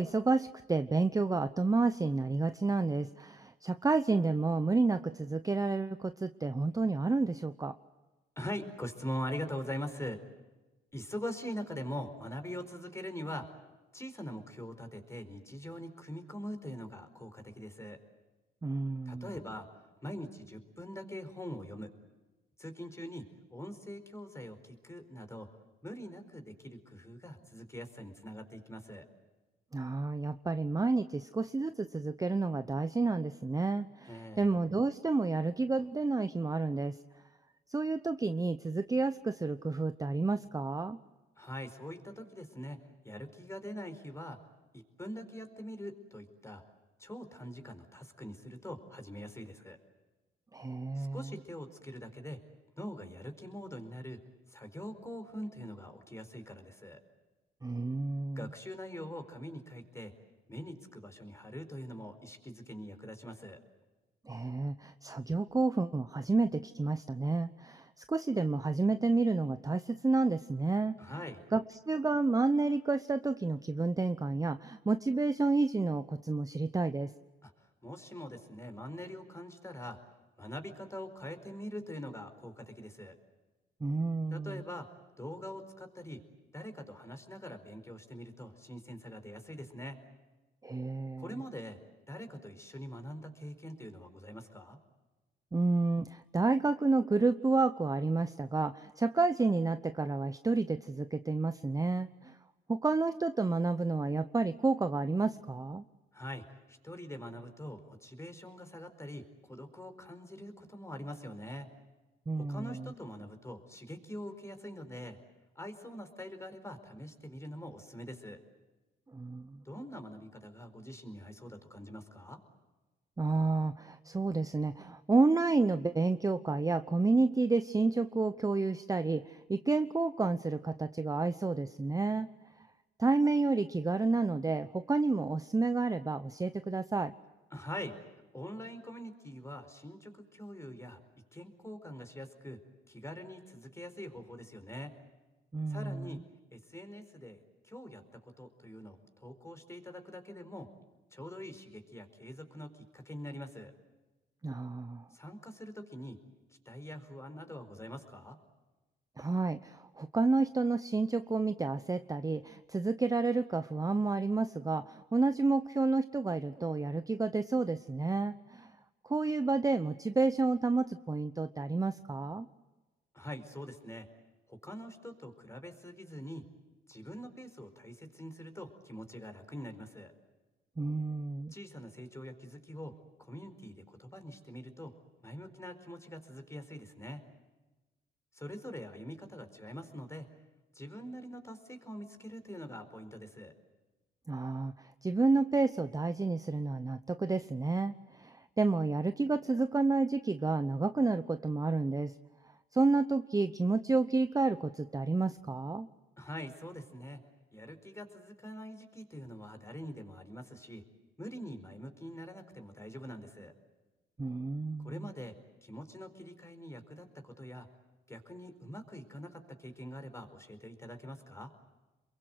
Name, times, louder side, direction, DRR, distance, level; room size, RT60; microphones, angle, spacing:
voice 1, 0.0-7.7 18.6-19.2 29.7-37.0 37.7-41.0 50.5-51.3 57.6-58.5 64.3-71.0 71.5-77.1 83.8-84.6 90.6-91.3 95.5-102.4 102.7-105.8 112.3-112.8 119.1-119.6 123.2-132.3 133.0-137.1 145.5-146.1 154.4-155.0 159.2-168.7 169.0-172.5 180.8-181.5 194.3-202.1 202.7-205.9 214.2-215.1, right 3 dB, 15° right, 10 dB, 0.8 m, -30 dB
voice 2, 8.4-10.2 10.9-13.5 13.9-18.0 19.1-19.7 20.0-21.9 22.6-25.5 25.8-29.1 34.1-34.5 41.4-42.8 43.0-44.4 44.7-46.6 47.0-49.8 50.9-52.5 52.8-57.0 58.4-60.1 60.5-63.6 71.0-71.4 77.4-77.5 77.8-80.0 80.4-83.2 84.3-84.9 85.2-86.3 86.5-90.1 91.2-91.8 92.1-94.8 106.1-111.8 112.4-115.2 115.5-118.4 119.6-122.4 137.5-141.0 141.3-144.9 145.7-146.2 146.5-150.7 151.1-153.7 155.1-156.2 156.6-158.4 173.1-174.1 174.5-176.5 176.9-180.1 181.5-184.9 185.2-187.2 188.3-190.3 190.7-193.5 206.2-207.2 207.5-210.8 211.2-213.5 214.8-217.7 218.1-221.5, equal, 15° left, 7 dB, 4.5 m, -44 dB
28.5 x 22.5 x 7.9 m, 1.2 s
cardioid pair, 90°, 20 cm